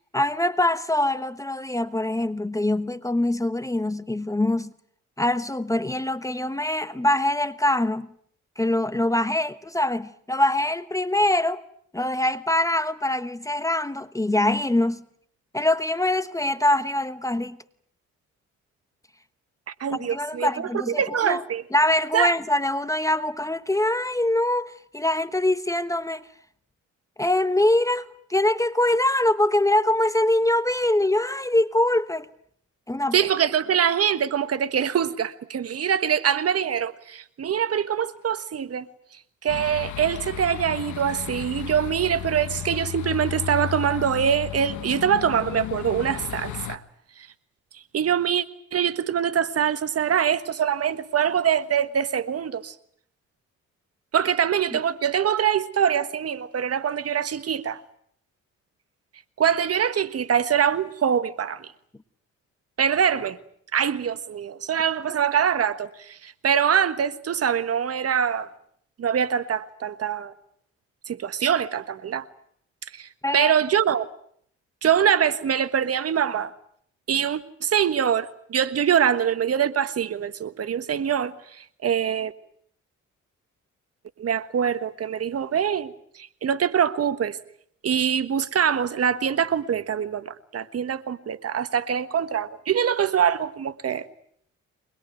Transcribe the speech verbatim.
A mí me pasó el otro día, por ejemplo, que yo fui con mis sobrinos y fuimos al súper y en lo que yo me bajé del carro, que lo, lo bajé, tú sabes, lo bajé el primero, lo dejé ahí parado para yo ir cerrando y ya irnos. En lo que yo me descuidé, estaba arriba de un carrito. Ay, Arriba de Dios un mío, carrito. ¿pero por qué Entonces te son uno, así? la vergüenza de uno ir a buscarlo, que ay no, y la gente diciéndome, eh, mira, tienes que cuidarlo porque mira cómo ese niño vino. Y yo, ay, disculpe. Es una Sí, porque entonces la gente como que te quiere juzgar. Que mira, tiene, a mí me dijeron, mira, pero ¿y cómo es posible que él se te haya ido así? Y yo, mire, pero es que yo simplemente estaba tomando, él, él- yo estaba tomando, me acuerdo, una salsa. Y yo, mire, yo estoy tomando esta salsa, o sea, era esto solamente, fue algo de, de, de segundos. Porque también yo tengo, yo tengo otra historia así mismo, pero era cuando yo era chiquita. Cuando yo era chiquita, eso era un hobby para mí. Perderme. Ay, Dios mío, eso era algo que pasaba cada rato. Pero antes, tú sabes, no era, no había tanta, tanta situaciones, tanta maldad. Pero yo, yo una vez me le perdí a mi mamá y un señor, yo, yo llorando en el medio del pasillo en el súper, y un señor, eh, me acuerdo que me dijo, ven, no te preocupes. Y buscamos la tienda completa, mi mamá, la tienda completa, hasta que la encontramos. Yo entiendo que eso es algo como que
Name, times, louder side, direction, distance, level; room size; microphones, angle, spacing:
voice 1, 0.1-4.7 5.2-8.1 8.6-11.6 11.9-15.0 15.5-17.6 19.9-21.4 21.7-26.2 27.2-32.3 32.9-33.1 54.7-54.8 73.2-73.5, left 1 dB, 10° left, 1.1 m, -23 dB
voice 2, 19.8-21.6 22.1-22.3 33.1-38.9 39.4-46.8 47.9-48.4 48.7-52.7 54.1-57.8 59.4-61.6 62.8-63.4 63.7-68.5 69.0-70.3 71.1-72.2 72.9-74.1 74.8-76.5 77.1-81.3 81.8-82.3 84.2-85.9 86.4-87.4 87.8-94.1, right 8 dB, 50° right, 1.5 m, -24 dB
sound 1, 39.5-46.8, left 12 dB, 75° left, 1.3 m, -34 dB
24.0 x 21.5 x 9.1 m
cardioid pair, 90°, 30 cm